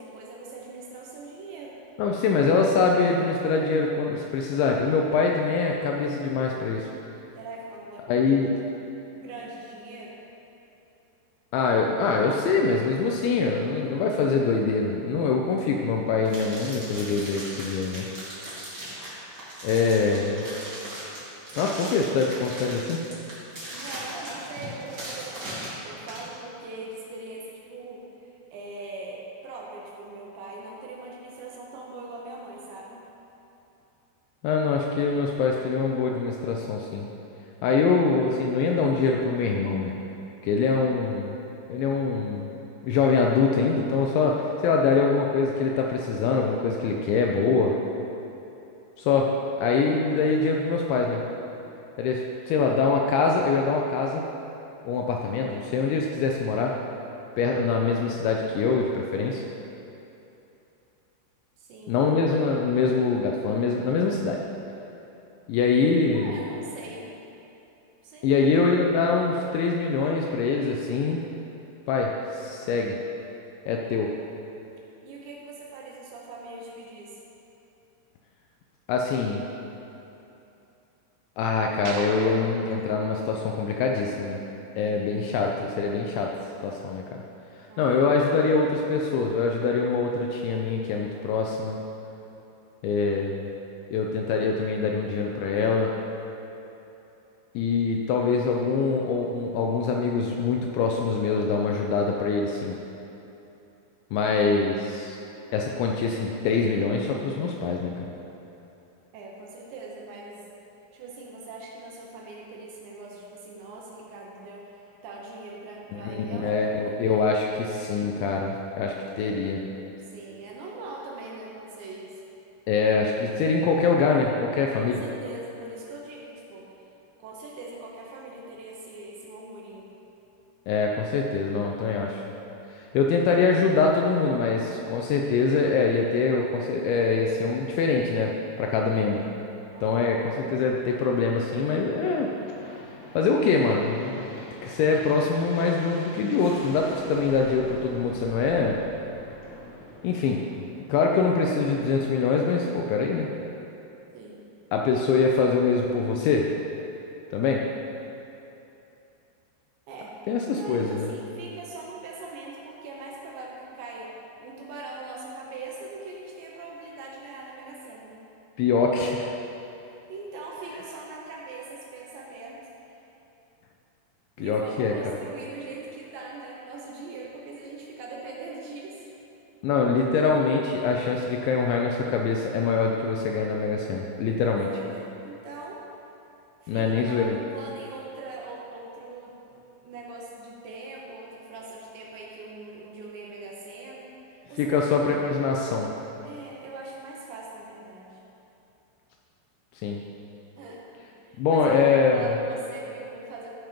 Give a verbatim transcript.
depois ela vai administrar o seu dinheiro. Não, sim, mas ela sabe administrar dinheiro quando se precisar. O meu pai também é cabeça demais para isso. Aí. Grande dinheiro? Ah eu, ah, eu sei, mas mesmo assim, não, não vai fazer doideira. Não, eu confio que meu pai e minha mãe não vai fazer doideira com dinheiro, né? É. Nossa, por que você está descontando assim? Ah, não, acho que meus pais teriam uma boa administração, sim. Aí eu, assim, não ia dar um dinheiro pro meu irmão, porque ele é um, ele é um jovem adulto ainda, então só, sei lá, daria alguma coisa que ele tá precisando, alguma coisa que ele quer, boa. Só, aí daria dinheiro pros meus pais, né? Daria, sei lá, dar uma casa, eu ia dar uma casa ou um apartamento, não sei onde eles quisessem morar, perto, na mesma cidade que eu, de preferência. Não no mesmo, no mesmo lugar, tô falando na mesma, na mesma cidade. E aí. Eu não sei. sei. E aí eu ia dar uns três milhões pra eles assim. Pai, segue. É teu. E o que, que você faria se sua família dividisse? Assim. Ah, cara, eu ia entrar numa situação complicadíssima. É bem chato, seria bem chata essa situação, né, cara? Não, eu ajudaria outras pessoas, eu ajudaria uma outra tia minha que é muito próxima, é, eu tentaria, eu também daria um dinheiro para ela, e talvez algum, algum, alguns amigos muito próximos meus dar uma ajudada para eles, sim. Mas essa quantia assim, de três milhões só para os meus pais, né, cara? É, com certeza, mas tipo assim, você acha que na sua família teria esse negócio de tipo assim, nossa, Ricardo deu tal dinheiro para ela? É, eu acho que sim, cara. Eu acho que teria. Sim, é normal também, né? Ser isso. É, acho que seria em qualquer lugar, né? Qualquer família. Com certeza, por isso que eu digo, tipo, com certeza em qualquer família teria esse, esse murmurinho. É, com certeza, não, também acho. Eu tentaria ajudar todo mundo, mas com certeza é, ia ter, é, ia ser um diferente, né? Pra cada membro. Então é, com certeza ia ter problema sim, mas é. Fazer o quê, mano? Você é próximo mais de um do que de outro, não dá pra você também dar dinheiro pra todo mundo, você não é. Enfim, claro que eu não preciso de duzentos milhões, mas pô, peraí, né? A pessoa ia fazer o mesmo por você? Também? É. Tem essas coisas, né? Sim, fica só no pensamento, porque é mais provável que caia um tubarão na nossa cabeça do que a gente tenha a probabilidade de ganhar na Mega Sena. Pior que. Pior que é, cara. Do jeito que tá, né? Nosso dinheiro, porque se a gente ficar dependendo disso. Não, literalmente a chance de cair um raio na sua cabeça é maior do que você ganhar na Mega Sena. Literalmente. Então. Não é nem zoeira. Plano em outro negócio de tempo, outra fração de tempo aí que um dia eu ganhei Mega Sena. Fica só pra imaginação. É, eu acho mais fácil, na verdade. Sim. É. Bom, é.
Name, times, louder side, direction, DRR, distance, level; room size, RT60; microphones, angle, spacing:
voice 1, 0.0-1.8 7.3-8.7 9.2-10.2 23.7-33.0 61.6-62.0 66.1-67.1 68.0-68.5 75.0-77.2 87.7-88.1 109.1-110.5 110.9-117.3 120.1-122.2 124.8-126.7 127.2-129.9 139.7-140.1 154.1-154.4 159.9-160.2 160.5-164.1 164.4-168.2 169.8-173.0 174.4-179.0 184.4-185.8 186.6-194.8 196.2-198.2 200.6-200.8 201.2-203.5, right 3 dB, 75° right, -2 dB, 3.0 m, -41 dB
voice 2, 2.0-6.9 8.1-8.5 11.5-18.1 19.6-20.4 21.6-23.0 34.4-37.1 37.6-39.9 40.4-41.4 41.7-42.5 42.8-47.8 49.0-51.2 52.0-54.3 54.9-56.8 57.4-59.4 61.9-64.4 65.5-66.4 68.2-71.2 71.9-73.0 73.7-74.1 78.9-79.4 81.4-84.4 84.8-86.3 86.6-87.0 87.8-91.8 92.8-93.5 93.9-95.9 97.6-102.8 104.1-105.2 105.5-108.1 115.9-119.6 122.7-125.0 130.7-132.2 132.7-139.3 139.8-142.3 143.1-144.3 144.6-148.8 150.0-150.4 150.9-153.3 154.7-156.5 157.3-157.7 160.3-161.1 168.6-169.4 174.4-174.9 179.6-184.7 186.7-187.4 194.6-195.9 199.8-200.0 201.4-202.4, left 4 dB, 80° left, 1 dB, 2.7 m, -24 dB
sound 1, 16.2-26.3, right 1 dB, 30° right, 2.0 m, -38 dB
sound 2, 81.9-84.2, right 5 dB, 90° right, 2.4 m, -39 dB
Aircraft, 138.7-151.3, left 1 dB, 60° left, 2.0 m, -46 dB
15.5 x 6.1 x 5.2 m, 2.9 s
omnidirectional pair, 5.8 m